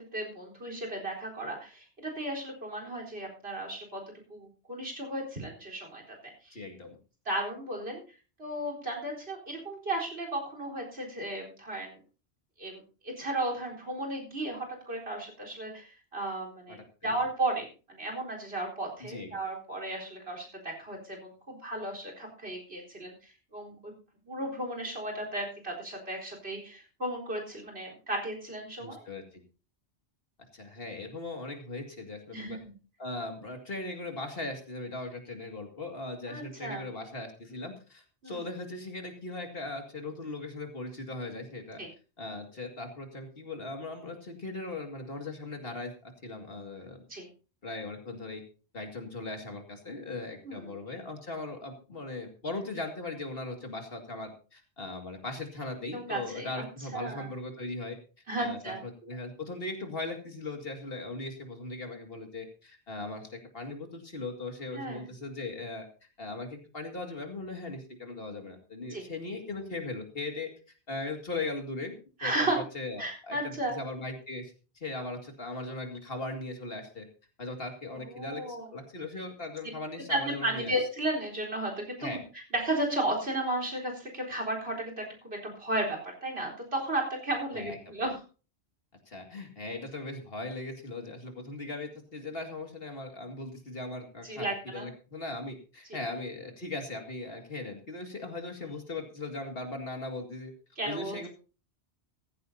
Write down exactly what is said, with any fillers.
তে বন্ধু হিসেবে দেখা করা। এটাতেই আসলে প্রমাণ হয় যে আপনারা আসলে কতটুকু ঘনিষ্ঠ হয়েছিলেন সে সময়টাতে। জি, একদম। দারুণ বললেন। তো জানতে চাচ্ছিলাম এরকম কি আসলে কখনো হয়েছে যে ধরেন এম এছাড়াও ধরেন ভ্রমণে গিয়ে হঠাৎ করে কারো সাথে আসলে আ মানে হঠাৎ করে যাওয়ার পরে, মানে এমন না যে যাওয়ার পথে, জি। যাওয়ার পরে আসলে কারো সাথে দেখা হয়েছে এবং খুব ভালো আসলে খাপ খাইয়ে গিয়েছিলেন এবং ওই পুরো ভ্রমণের সময়টাতে আরকি তাদের সাথে একসাথেই ভ্রমণ করেছিল মানে কাটিয়েছিলেন সময়? বুঝতে পেরেছি। আচ্ছা হ্যাঁ, এরকমও অনেক হয়েছে যে আসলে দেখবেন আ আ ট্রেনে করে বাসায় আসতেছিলাম। এটাও একটা ট্রেনের গল্প। আ যে আসলে আচ্ছা। ট্রেনে করে বাসায় আসতেছিলাম। তো হুম, দেখা যাচ্ছে সেখানে কি হয় একটা আ হচ্ছে নতুন লোকের সাথে পরিচিত হয়ে যায় সেটা। জি। আ হচ্ছে তারপর হচ্ছে আমি কি বলে আমরা আমরা হচ্ছে গেটের মানে দরজার সামনে দাঁড়ায় আছিলাম। আ জি। প্রায় অনেকক্ষণ ধরেই তো একজন চলে আসে আমার কাছে। এ একটা হুম, বড় ভাই। হচ্ছে আমার আ মানে পরবর্তীতে জানতে পারি যে উনার হচ্ছে বাসা হচ্ছে আমার আ মানে পাশের থানাতেই। একদম তো কাছেই। এটা আরেকটু আচ্ছা, ভালো সম্পর্ক তৈরি হয়। আ আচ্ছা। তারপর হচ্ছে দেখা যাচ্ছে প্রথম দিকে একটু ভয় লাগতেছিল যে আসলে উনি এসে প্রথম দিকে আমাকে বলে যে আ আমার কাছে একটা পানির বোতল ছিল। তো সে এসে হ্যাঁ, বলতেছে যে অ্যা আ "আমাকে একটু পানি দেওয়া যাবে?" আমি বললাম, "হ্যাঁ, নিশ্চয়ই কেন দেওয়া যাবে না?" তো নি জি। সে নিয়েই কিন্তু খেয়ে ফেলল। খেয়ে-টেয়ে আ চলে গেল দূরে। তো তারপর হচ্ছে একটা আচ্ছা। দেখতেছি আবার বাইক থেকে সে আবার হচ্ছে তা আমার জন্য একগুলো খাবার নিয়ে চলে আসছে। হয়তোবা তার কি অনেক খিদা লেগস ও! লাগছিল। সেও তার জন্য জি, খাবার নিয়ে এসছে, কিন্তু আমার আপনি জন্য পানি নিয়ে আসছে। দিয়েছিলেন এজন্য হয়তো। কিন্তু হ্যাঁ, দেখা যাচ্ছে অচেনা মানুষের কাছ থেকে খাবার খাওয়াটা কিন্তু একটা খুব একটা ভয়ের ব্যাপার, তাই না? তো তখন আপনার কেমন হ্যাঁ, একদম। লেগেছিল? আচ্ছা। হ্যাঁ, এটা তো বেশ ভয় লেগেছিল যে আসলে প্রথম দিকে আমি চাচ্ছি যে না সমস্যা নেই আমার আমি বলতেছি যে আমার আ জি, খা লাগবে খিদা না। লাগতেছে না। আমি জি। হ্যাঁ, আমি আহ, ঠিক আছে আপনি আ খেয়ে নেন। কিন্তু সে হয়তো সে বুঝতে পারতেছিল যে আমি বারবার না, না বলতেছি। কেন ওইজন্য সে বলছেন?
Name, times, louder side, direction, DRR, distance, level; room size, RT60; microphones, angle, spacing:
voice 1, 0.0-4.0 4.3-6.0 6.4-6.6 7.3-8.0 8.4-12.0 12.6-23.9 24.3-29.0 32.3-32.7 36.3-36.9 38.2-38.4 41.8-41.9 47.1-47.3 50.4-50.7 55.9-56.6 56.9-57.3 58.3-58.8 64.7-65.0 68.9-69.1 72.2-72.6 73.0-73.8 78.0-78.7 80.1-82.2 82.5-88.2 94.2-94.9 95.9-96.0 100.8-101.3, right 1 dB, 65° right, 2 dB, 4.4 m, -34 dB
voice 2, 6.5-6.9 16.7-17.2 19.0-19.3 28.8-29.4 30.5-32.6 33.0-41.8 42.2-47.0 47.6-48.4 48.7-58.0 58.4-65.8 66.2-70.5 70.9-71.9 72.2-77.1 77.4-80.7 82.0-82.2 87.5-87.8 89.1-100.5 100.8-101.3, left 2 dB, 60° left, 4 dB, 2.4 m, -39 dB
15.5 x 15.0 x 2.8 m, 0.34 s
omnidirectional pair, 1.1 m